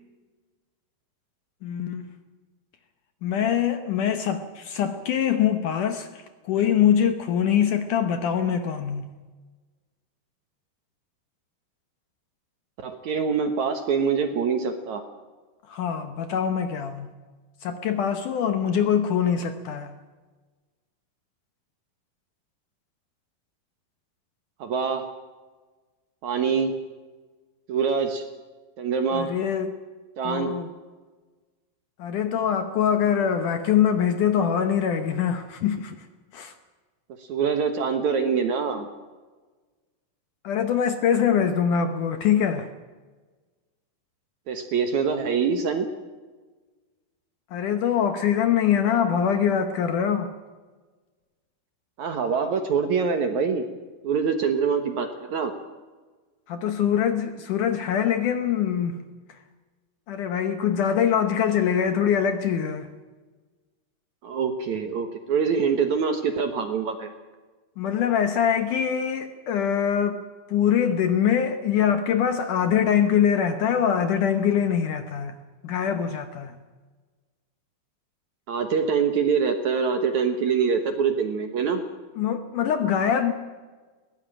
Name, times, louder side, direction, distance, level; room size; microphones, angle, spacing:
voice 1, 1.6-2.1 3.2-9.1 15.7-17.1 17.6-20.0 29.1-29.8 30.2-30.7 32.0-36.0 36.3-36.5 40.4-42.7 47.5-50.3 56.5-59.0 60.1-62.9 67.8-70.2 70.5-75.4 75.6-76.6 82.2-83.3, left 8 dB, 65° left, 2.1 m, -23 dB
voice 2, 12.8-15.0 24.6-25.1 26.2-26.8 27.7-28.3 28.8-29.3 30.2-30.5 37.2-38.9 44.5-45.9 52.0-53.7 54.0-55.5 64.2-67.1 78.5-81.8, right 6 dB, 60° right, 2.1 m, -24 dB
20.5 x 18.0 x 8.9 m
omnidirectional pair, 4.6 m